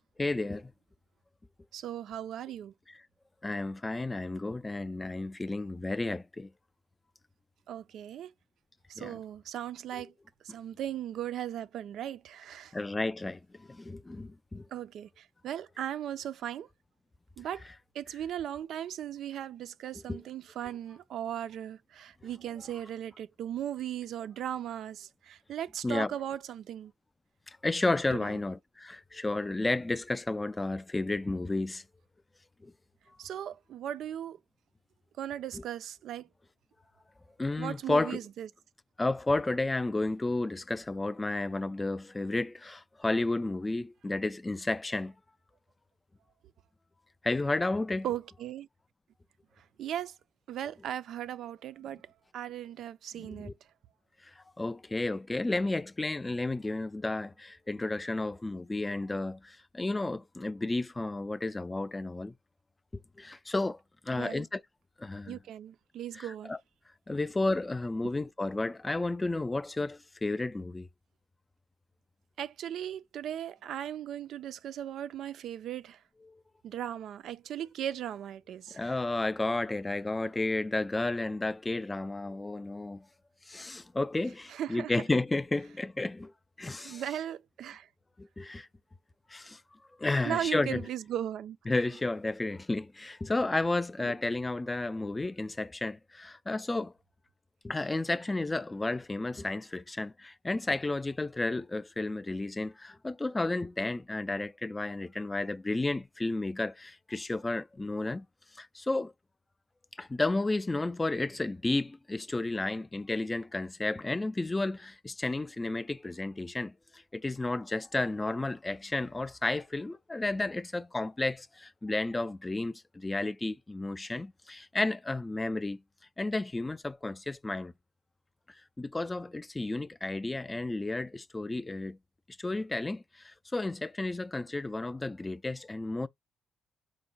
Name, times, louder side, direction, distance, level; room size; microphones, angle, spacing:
voice 1, 0.2-0.7 3.4-6.5 9.0-9.1 10.0-10.1 12.7-14.7 20.1-20.2 25.8-26.1 27.5-31.8 32.6-32.7 35.5-35.6 37.4-38.2 39.0-45.1 47.2-48.1 53.2-53.5 54.4-62.3 63.2-64.6 65.0-65.4 66.1-66.6 67.1-70.9 76.3-76.4 78.7-83.0 83.5-86.3 86.6-87.0 88.2-88.7 89.3-89.6 90.0-90.8 91.7-96.9 97.6-108.3 108.6-109.1 110.0-125.8 126.2-127.7 128.8-132.0 132.4-136.1, left 2 dB, 20° left, 0.3 m, -32 dB
voice 2, 1.7-2.7 7.7-8.3 8.9-10.1 10.4-12.7 14.7-16.7 17.4-17.6 17.9-26.9 28.1-28.4 33.2-34.4 35.2-36.3 37.6-38.5 48.0-48.7 49.6-50.2 50.5-53.5 64.1-64.4 65.3-66.5 68.0-68.1 72.4-76.0 76.6-79.0 84.5-85.0 86.8-87.9 90.2-91.6 94.0-94.1, right 10 dB, 75° right, 0.4 m, -37 dB
4.5 x 2.1 x 3.8 m
cardioid pair, 90°, 0 cm